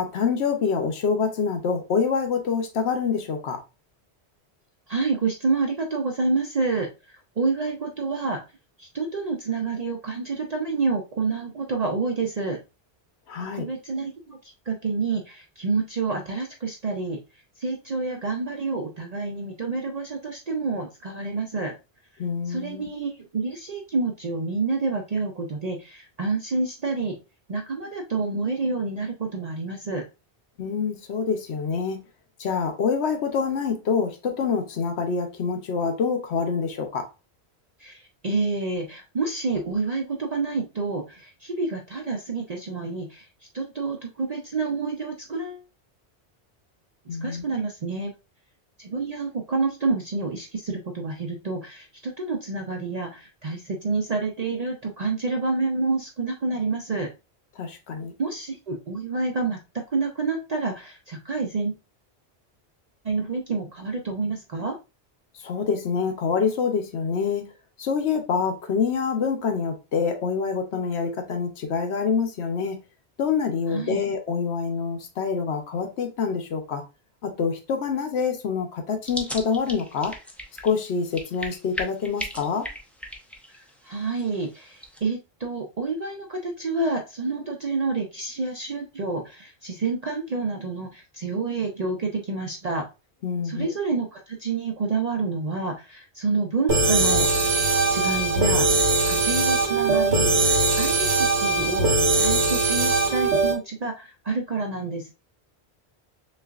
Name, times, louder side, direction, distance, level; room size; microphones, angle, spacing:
voice 1, 0.0-3.6 13.3-13.7 22.2-22.9 30.6-32.0 32.4-37.1 47.1-47.4 57.6-58.1 65.4-67.4 67.8-72.8 73.2-76.8 77.2-80.1 80.6-82.7 93.2-93.7, left 5 dB, 85° left, 1.0 m, -26 dB
voice 2, 4.9-8.4 8.8-12.6 13.5-14.4 14.7-17.2 17.6-21.7 22.4-27.1 27.5-30.0 37.8-43.3 43.5-45.6 47.2-48.1 48.8-57.1 58.2-61.8 63.0-64.8 73.7-74.0 83.5-92.9 93.4-97.5 97.9-98.7 99.0-101.9 102.2-105.1, right 3 dB, 45° right, 0.6 m, -28 dB
sound 1, 79.0-85.0, equal, ahead, 0.6 m, -38 dB
sound 2, 96.7-103.5, right 3 dB, 85° right, 1.2 m, -21 dB
6.3 x 2.5 x 2.4 m
omnidirectional pair, 1.1 m